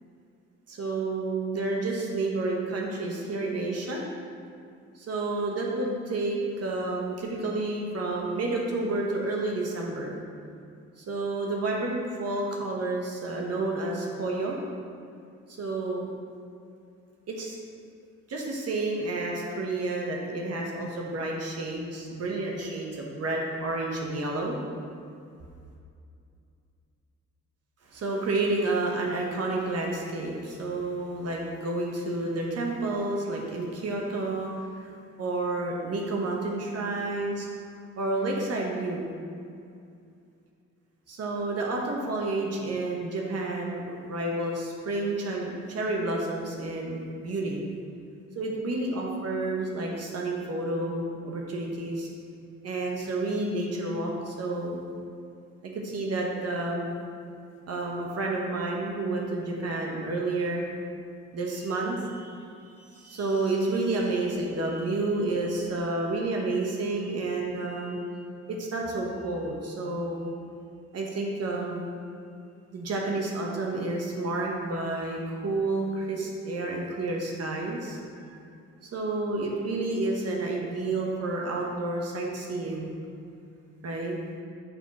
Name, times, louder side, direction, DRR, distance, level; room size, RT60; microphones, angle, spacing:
voice 1, 0.7-4.0 4.9-10.2 11.0-14.6 15.6-16.1 17.3-17.5 18.3-24.6 27.9-34.7 35.2-37.5 38.0-39.1 41.1-47.6 48.3-52.1 52.6-54.8 55.6-56.9 57.7-60.7 61.3-62.5 62.8-68.2 68.5-70.3 70.9-71.9 72.7-78.3 78.9-83.0 83.8-84.2, right 2 dB, 55° right, -1 dB, 1.1 m, -30 dB
7.1 x 3.7 x 4.1 m, 2.4 s
cardioid pair, 90°, 30 cm